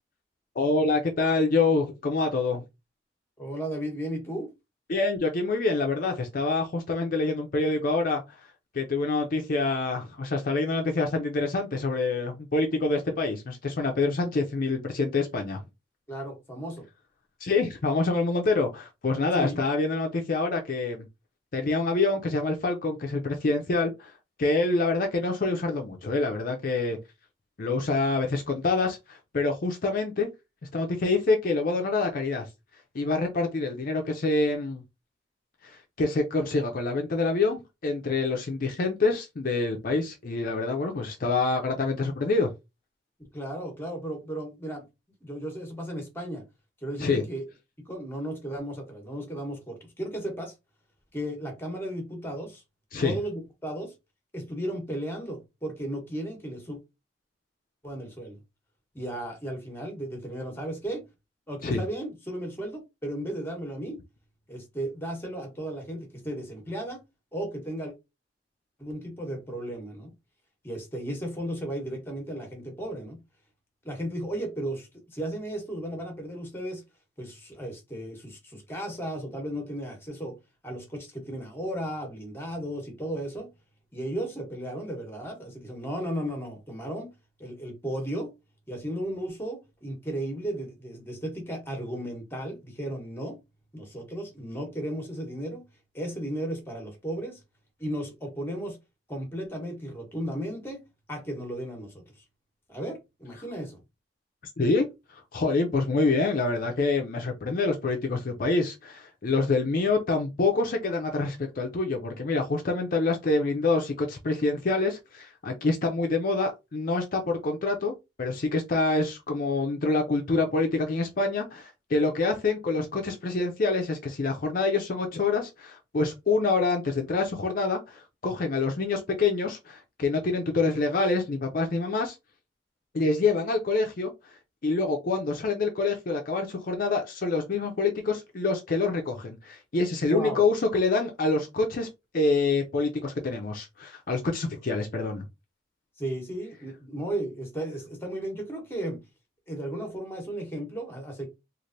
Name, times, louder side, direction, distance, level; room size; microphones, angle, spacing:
voice 1, 0.6-2.6 4.9-8.4 8.7-15.6 17.4-21.1 21.5-24.1 24.4-27.0 27.6-30.3 30.7-32.5 32.9-34.8 35.6-42.5 47.0-47.2 52.9-53.2 61.6-61.8 104.6-117.9 118.2-132.2 132.9-134.3 134.6-141.9 142.1-145.2, left 3 dB, 50° left, 0.5 m, -26 dB
voice 2, 3.4-4.5 16.1-16.8 19.3-19.6 43.3-44.9 45.2-46.4 46.8-47.5 47.8-50.5 51.1-52.6 53.0-53.9 54.3-56.8 57.8-58.4 58.9-61.1 61.5-64.0 64.5-67.0 67.3-67.9 68.8-70.1 70.6-73.2 73.8-76.8 77.2-80.4 80.6-83.5 83.9-87.1 87.4-88.3 88.7-93.4 93.7-95.7 95.9-97.4 97.8-98.8 99.1-100.8 101.1-102.0 102.7-103.8 140.0-140.4 146.0-149.0 149.5-151.3, right 1 dB, 15° left, 1.1 m, -35 dB
3.2 x 2.5 x 2.6 m
head